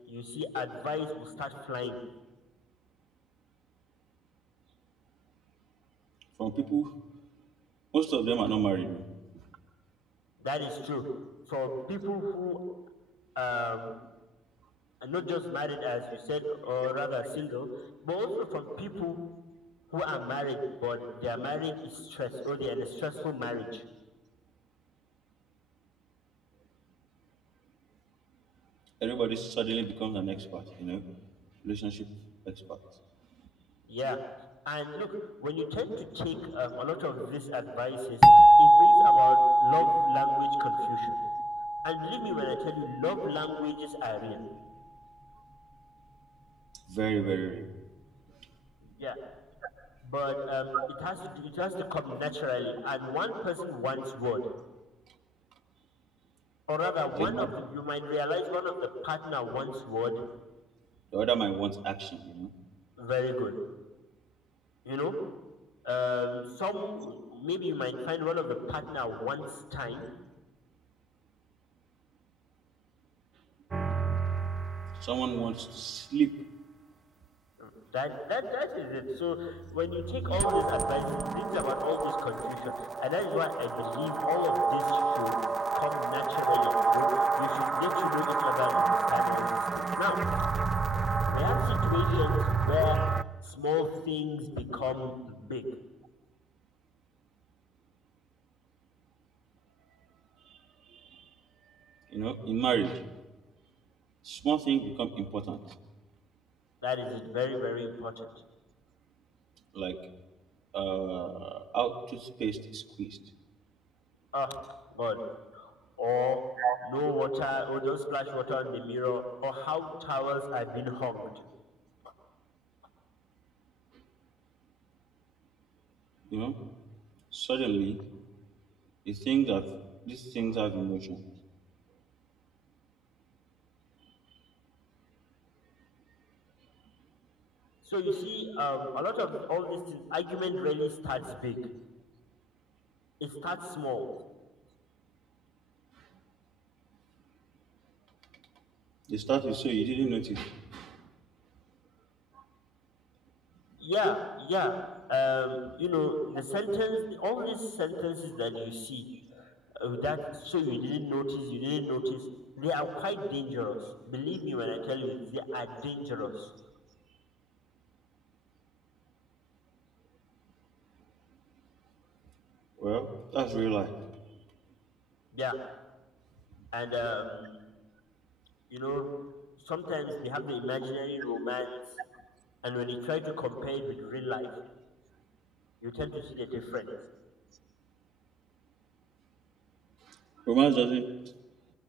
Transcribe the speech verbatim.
you see advice will start flying from people. Most of them are not married. That is true. For people who um, are not just married, as you said, or rather single, but also from people who are married, but their marriage is stressed, or they are in a stressful marriage. Everybody suddenly becomes an expert, you know, relationship expert. Yeah, and look, when you tend to take um, a lot of these advices, it brings about love language confusion. And believe me when I tell you, love languages are real. Very, very real. Yeah, but um, it has to it has to come naturally, and one person wants word. Or rather, one of the, you might realize one of the partner wants word. The other might want action, you know. Very good. You know, um, some maybe you might find one of the partner wants time. Someone wants to sleep. That, that, that is it. So when you take all this advice, it brings about all this confusion. And that is why I believe all of this should come naturally. You should get to know each other and understand. Now, we have situations where small things become big. You know, in marriage, small things become important. That is very, very important. Like uh, how toothpaste is squeezed. Ah, God. Or no water, or don't splash water on the mirror, or how towels are being hung. You know, suddenly you think that these things have emotion. So you see, um, a lot of all this argument really starts big. It starts small. They start with so you didn't notice. Yeah, yeah. Um, you know, the sentence, all these sentences that you see, uh, that so you didn't notice, you didn't notice, they are quite dangerous. Believe me when I tell you, they are dangerous. Well, that's real life. Yeah. And, um, you know, sometimes we have the imaginary romance, and when you try to compare it with real life, you tend to see the difference. Romance doesn't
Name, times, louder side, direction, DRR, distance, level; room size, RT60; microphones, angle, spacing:
voice 1, 0.1-2.0 10.4-11.0 11.5-12.6 13.3-13.9 15.0-19.2 19.9-23.8 33.9-34.2 34.6-35.1 35.4-41.2 41.8-44.4 48.8-49.2 50.0-50.7 51.0-54.4 56.7-60.2 63.0-63.5 64.8-65.1 65.8-69.4 69.7-70.1 77.6-85.4 85.7-90.4 91.3-93.0 93.4-95.6 106.8-108.3 114.3-114.6 114.9-115.2 115.5-116.4 116.8-121.3 130.4-130.6 137.8-141.6 143.2-144.1 153.8-154.7 155.1-159.0 159.3-159.5 159.8-162.2 162.6-166.5 175.3-175.6 176.7-177.6 178.7-179.1 179.6-181.8 182.6-184.5 185.8-186.9, left 3 dB, 90° left, -2 dB, 3.3 m, -33 dB
voice 2, 6.4-6.9 7.9-9.0 29.0-31.0 31.6-32.1 32.5-32.8 46.9-47.7 50.7-50.9 57.2-57.5 61.1-62.5 75.0-76.3 100.9-101.2 102.1-103.0 104.2-105.6 109.7-110.0 110.7-113.2 116.6-116.8 126.3-126.6 127.3-128.0 129.1-129.7 130.1-131.2 149.1-151.0 172.8-173.1 173.3-173.9 190.5-191.1, right 7 dB, 65° right, 4 dB, 2.2 m, -30 dB
sound 1, 38.2-42.9, right 1 dB, ahead, 0.9 m, -21 dB
sound 2, 73.7-75.4 79.4-93.2, right 4 dB, 35° right, 1.1 m, -29 dB
25.5 x 21.5 x 8.0 m, 1.1 s
figure-of-eight pair, 40°, 0 cm